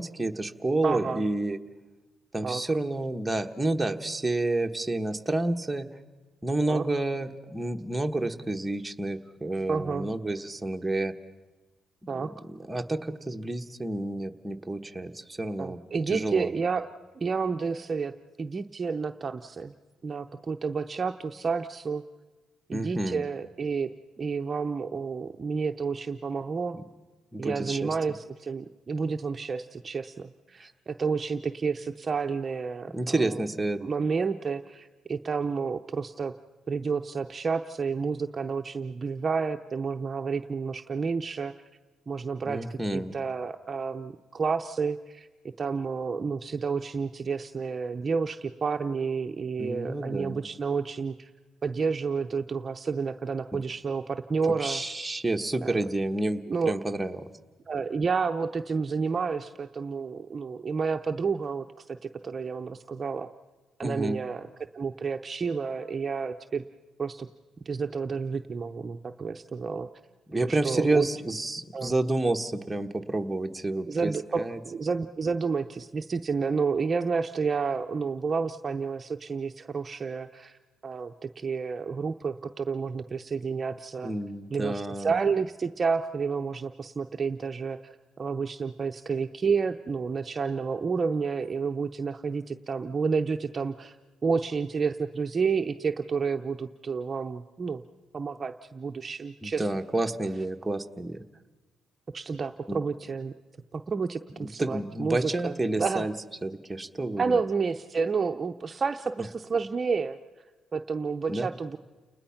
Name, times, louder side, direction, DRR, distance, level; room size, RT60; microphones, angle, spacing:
voice 1, 0.0-1.6 2.3-5.9 6.4-11.1 12.0-15.8 16.1-16.5 22.7-23.2 26.7-26.8 27.3-27.9 30.6-30.7 32.9-33.8 42.5-43.2 49.6-50.4 54.6-56.4 56.7-57.3 63.8-64.2 70.3-74.6 84.0-85.1 99.4-101.2 102.7-102.8 104.4-106.1 106.4-107.3 111.3-111.5, right 2 dB, 10° right, 4 dB, 1.3 m, -29 dB
voice 2, 0.8-1.2 2.4-2.6 6.7-6.8 9.7-10.1 12.1-12.3 15.6-16.9 17.2-18.1 18.4-19.7 20.0-22.0 22.7-23.9 24.2-26.8 27.4-33.4 33.8-36.3 36.7-41.5 42.1-45.3 45.6-51.3 51.6-54.8 55.6-55.9 56.5-56.7 57.7-63.3 63.8-64.5 64.7-66.6 67.0-67.3 67.6-69.9 70.4-71.1 71.7-71.9 73.9-80.6 80.8-84.1 84.5-94.0 94.2-97.8 98.1-99.7 102.1-103.3 103.7-106.1 107.2-110.5 110.7-111.8, right 5 dB, 35° right, 7 dB, 0.7 m, -30 dB
29.5 x 20.0 x 5.9 m, 1.2 s
cardioid pair, 90°, 0 cm